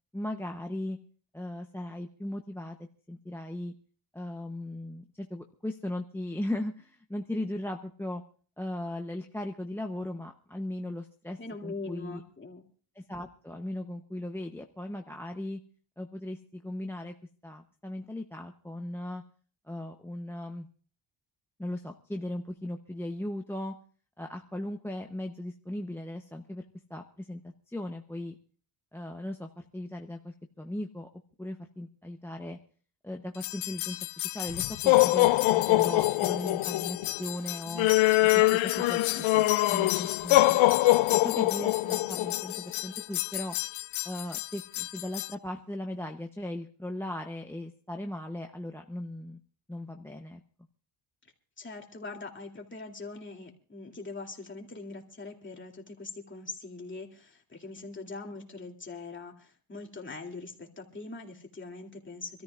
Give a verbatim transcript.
magari, uhm, sarai più motivata e ti sentirai uhm, certo que questo non ti non ti ridurrà proprio, uhm, l il carico di lavoro, ma almeno lo stress Meno un con minimo, cui sì. esatto, almeno con cui lo vedi e poi magari, uhm, potresti combinare questa questa mentalità con, uhm, un non lo so, chiedere un pochino più di aiuto, uhm, a qualunque mezzo disponibile adesso anche per questa presentazione puoi, uhm, non lo so, farti aiutare da qualche tuo amico, oppure farti in aiutare, uhm, da qualche intelligenza artificiale. Lo so che magari ti sto chiedendo solo un'infarinazione o un Merry qualcosa che Christmas. non so che riescono a farlo al cento per cento tu, però, uhm, se se dall'altra parte della medaglia c'è il crollare e stare male, allora non non va bene, ecco. Certo, guarda, hai proprio ragione e, mhmm, ti devo assolutamente ringraziare per tutti questi consigli, perché mi sento già molto leggera, molto meglio rispetto a prima ed effettivamente penso di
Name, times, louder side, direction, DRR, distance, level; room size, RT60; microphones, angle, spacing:
voice 1, 0.1-1.0 1.3-3.7 4.1-8.2 8.6-12.2 12.9-15.6 16.0-17.1 17.4-19.2 19.7-20.7 21.6-23.7 24.2-26.6 26.9-27.4 27.7-28.3 28.9-31.1 31.4-32.6 33.0-34.0 34.2-37.9 38.2-38.4 38.9-39.0 39.3-40.6 41.1-43.5 44.0-49.4 49.7-50.4, left 1 dB, 5° left, 6 dB, 0.8 m, -37 dB
voice 2, 11.4-12.6 38.4-38.9 39.2-39.5 51.6-62.4, left 3 dB, 25° left, 1 dB, 2.7 m, -42 dB
sound 1, 33.4-45.3, left 18 dB, 90° left, 0.6 m, -25 dB
26.5 x 13.5 x 2.5 m, 0.43 s
cardioid pair, 100°, 46 cm